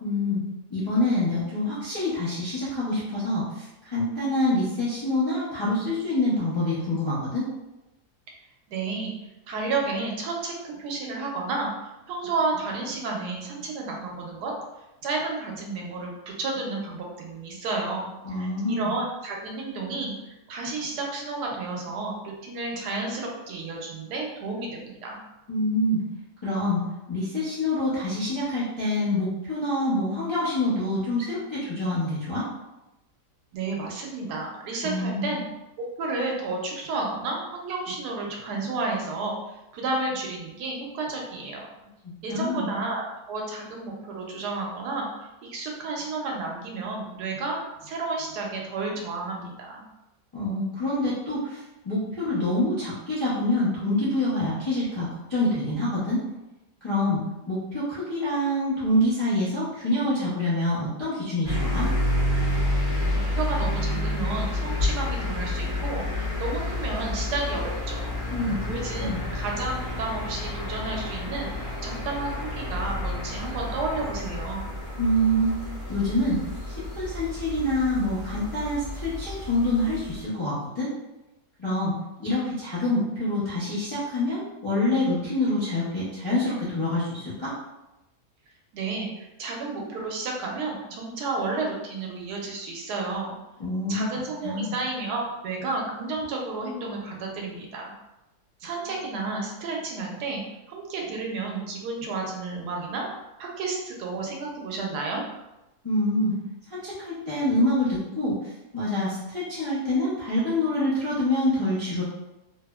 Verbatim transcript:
음, 이번에는 내가 좀 확실히 다시 시작하고 싶어서 간단한 리셋 신호나 바로 쓸 수 있는 방법이 궁금하거든? 네, 달력에 첫 체크 표시를 하거나 평소와 다른 시간에 산책을 나가보는 것, 짧은 다짐 메모를 붙여두는 방법 등이 있어요. 어, 이런 작은 행동이 다시 시작 신호가 되어서 루틴을 자연스럽게 이어주는데 도움이 됩니다. 음, 그럼 리셋 신호로 다시 시작할 땐 목표나 뭐 환경 신호도 좀 새롭게 조정하는 게 좋아? 네, 맞습니다. 리셋할 어, 땐 목표를 더 축소하거나 환경 신호를 간소화해서 부담을 줄이는 게 효과적이에요. 진짜? 예전보다 더 작은 목표로 조정하거나 익숙한 신호만 남기면 뇌가 새로운 시작에 덜 저항합니다. 어, 그런데 또 목표를 너무 작게 잡으면 동기부여가 약해질까 걱정이 되긴 하거든? 그럼 목표 크기랑 동기 사이에서 균형을 잡으려면 어떤 기준이 좋아? 목표가 너무 작으면 성취감이 덜할 수 있고 너무 크면 시작이 어렵죠. 음, 요즘 그치. 가장 부담 없이 도전할 수 있는 적당한 크기가 뭔지 한번 떠올려 보세요. 음, 요즘은 십 분 산책이나 뭐 간단한 스트레칭 정도는 할 수 있을 것 같거든? 그럼 이렇게 작은 목표로 다시 시작하면 원래 루틴으로 자유롭게, 자연스럽게 돌아갈 수 있을까? 네, 작은 목표로 시작하면 점차 원래 루틴으로 이어질 수 있어요. 오, 작은 성공이 진짜. 쌓이면 뇌가 긍정적으로 행동을 받아들입니다. 산책이나 스트레칭 할 때 함께 들으면 기분 좋아지는 음악이나 팟캐스트도 생각해 보셨나요? 음, 산책할 땐 음악을 듣고, 맞아, 스트레칭 할 때는 밝은 노래를 틀어두면 덜 지루해.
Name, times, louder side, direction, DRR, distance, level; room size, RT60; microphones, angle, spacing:
voice 1, 0.0-0.4 0.7-7.5 18.2-18.9 25.5-26.0 26.4-26.8 27.1-32.5 34.8-35.3 42.0-42.7 50.3-56.2 56.8-57.2 57.5-61.9 68.3-68.7 69.0-69.2 75.0-75.5 75.9-76.4 76.7-80.9 81.6-81.9 82.2-87.5 93.6-94.0 94.4-94.7 105.8-106.3 106.7-112.0, left 1 dB, 30° left, -11 dB, 0.5 m, -26 dB
voice 2, 8.7-9.1 9.5-11.7 12.1-14.5 15.0-20.1 20.5-25.2 33.5-35.4 36.0-41.7 42.2-49.8 62.8-68.1 68.7-74.6 88.7-93.3 93.9-97.8 98.6-100.4 100.7-103.1 103.4-105.2, right 3 dB, 85° right, -1 dB, 1.2 m, -31 dB
sound 1, 61.4-80.2, left 1 dB, 25° right, 0.6 m, -30 dB
3.1 x 2.0 x 2.3 m, 0.99 s
omnidirectional pair, 1.7 m